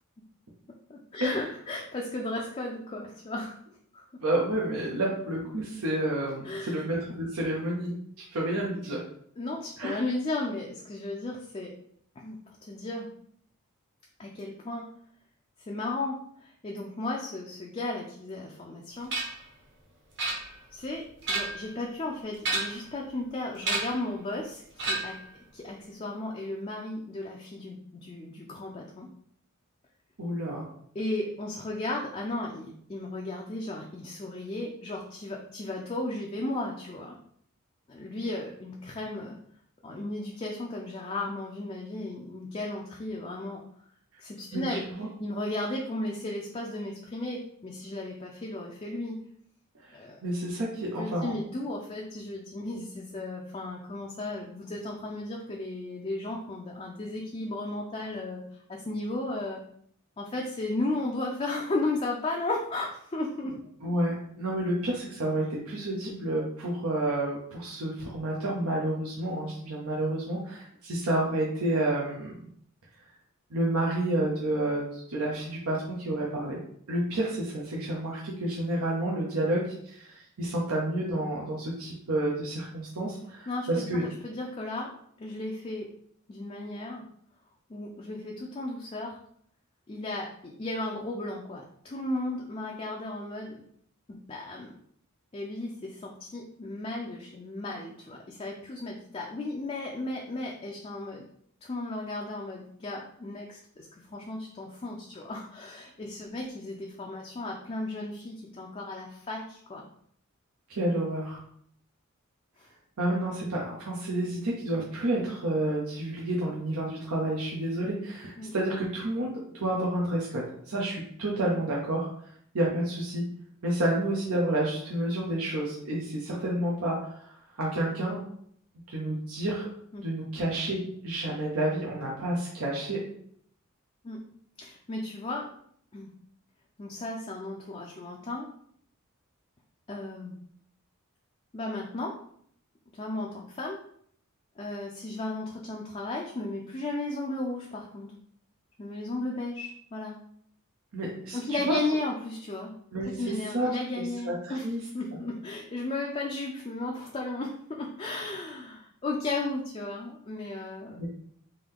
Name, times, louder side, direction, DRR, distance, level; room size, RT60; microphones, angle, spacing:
voice 1, 0.9-3.6 3.9-4.0 6.4-6.8 9.4-11.7 12.2-13.1 14.2-14.9 15.7-19.1 20.7-25.2 25.5-29.1 30.9-37.2 37.9-39.3 39.8-43.6 44.2-44.8 45.2-49.2 49.9-50.2 51.0-59.6 60.2-63.5 83.5-84.9 85.2-85.9 86.3-87.0 87.7-89.1 89.9-93.6 94.1-94.7 95.3-101.2 101.6-109.8 112.6-112.7 118.4-118.5 129.9-130.1 134.0-134.2 134.6-135.5 135.9-136.1 136.8-138.5 139.9-140.4 141.5-142.1 142.9-143.8 144.6-148.1 148.8-150.2 151.3-152.7 153.1-161.0, left 2 dB, 25° left, -1 dB, 0.4 m, -35 dB
voice 2, 4.2-9.0 9.8-10.0 30.2-30.6 44.5-45.1 49.7-49.9 50.2-51.3 63.8-72.4 73.5-76.6 76.9-84.0 110.7-111.4 113.0-122.1 122.5-123.2 123.6-128.2 128.9-129.7 130.0-133.0 150.9-151.4 151.7-151.8 152.9-153.8 154.2-154.3 154.6-154.8 161.0-161.1, right 1 dB, 85° right, -3 dB, 0.8 m, -30 dB
sound 1, 19.1-19.5 20.2-20.8 21.1-21.7 22.4-22.9 23.6-24.1 24.8-25.3, right 2 dB, 55° right, 1.0 m, -31 dB
3.7 x 2.7 x 3.5 m, 0.64 s
head